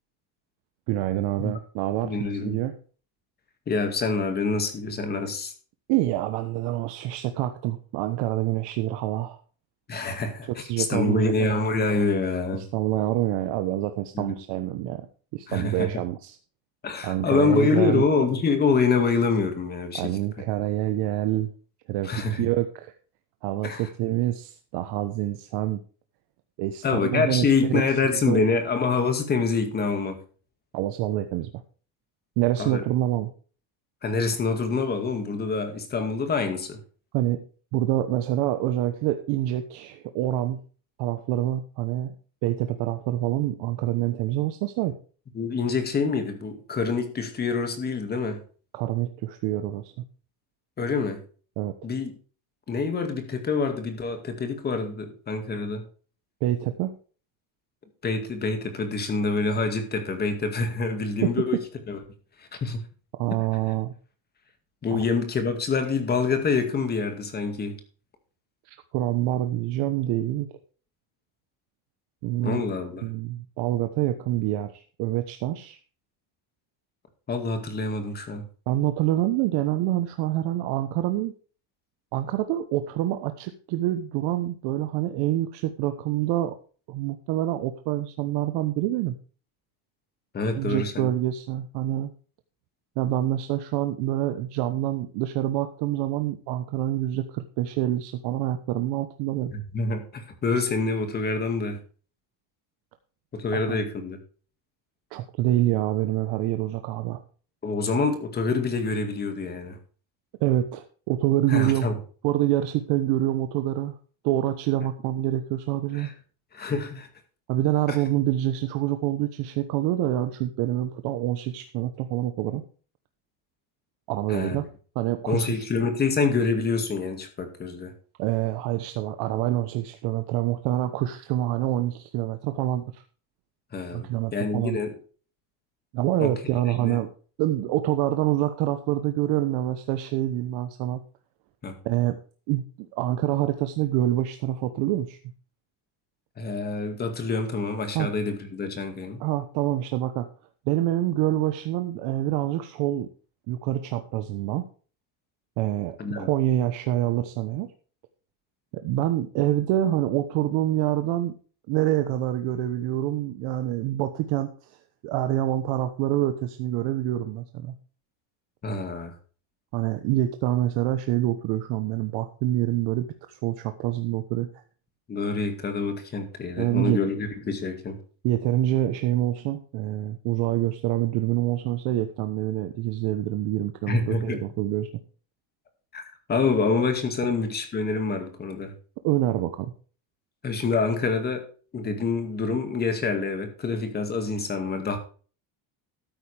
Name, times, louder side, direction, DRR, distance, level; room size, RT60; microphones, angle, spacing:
voice 1, 0.9-2.1 2.4-2.8 5.9-9.4 10.6-11.6 12.5-16.4 17.0-18.0 19.9-21.5 21.9-22.1 22.4-22.9 23.4-25.8 26.6-27.7 28.1-28.4 30.7-31.5 32.4-33.3 37.1-37.4 37.7-40.6 41.0-42.1 42.4-44.9 48.7-49.9 51.6-51.7 56.4-57.0 63.2-63.9 64.9-65.1 68.7-70.5 72.2-72.6 73.0-75.8 78.7-81.3 82.1-86.5 86.9-89.2 90.5-92.1 93.0-99.5 103.5-103.8 105.1-107.2 110.4-111.9 112.2-113.9 114.2-116.1 117.5-122.6 124.1-124.6 124.9-125.6 128.2-133.0 133.9-134.8 135.9-137.1 137.4-141.0 141.8-142.2 142.5-145.2 147.9-148.1 149.2-150.3 150.7-153.1 153.5-154.6 155.6-157.7 158.7-161.3 161.7-164.8 165.0-167.7 169.7-174.5 176.6-177.0 178.2-184.9 189.0-189.7, right 14 dB, 60° right, 8 dB, 1.1 m, -26 dB
voice 2, 2.0-2.6 3.7-5.5 9.9-12.6 14.1-14.4 15.5-15.9 16.8-20.1 22.0-22.5 23.6-23.9 26.8-30.2 32.6-32.8 34.0-36.8 45.3-48.4 50.8-51.2 51.8-52.1 52.7-55.8 58.0-61.6 61.9-62.0 62.6-62.8 64.8-67.8 72.4-73.1 77.3-78.5 90.3-91.1 99.5-101.8 103.3-104.2 107.6-109.8 111.5-112.0 115.9-116.1 116.5-117.1 117.9-118.0 124.3-124.6 125.3-127.9 133.7-135.0 136.2-136.3 136.8-137.0 141.6-141.8 146.4-149.2 156.0-156.3 168.6-169.2 175.1-178.0 183.9-184.4 185.9-186.0 186.3-188.7 190.4-191.4 191.7-195.0, left 4 dB, 20° left, 7 dB, 2.0 m, -26 dB
13.0 x 9.2 x 3.4 m, 0.39 s
cardioid pair, 175°, 45 cm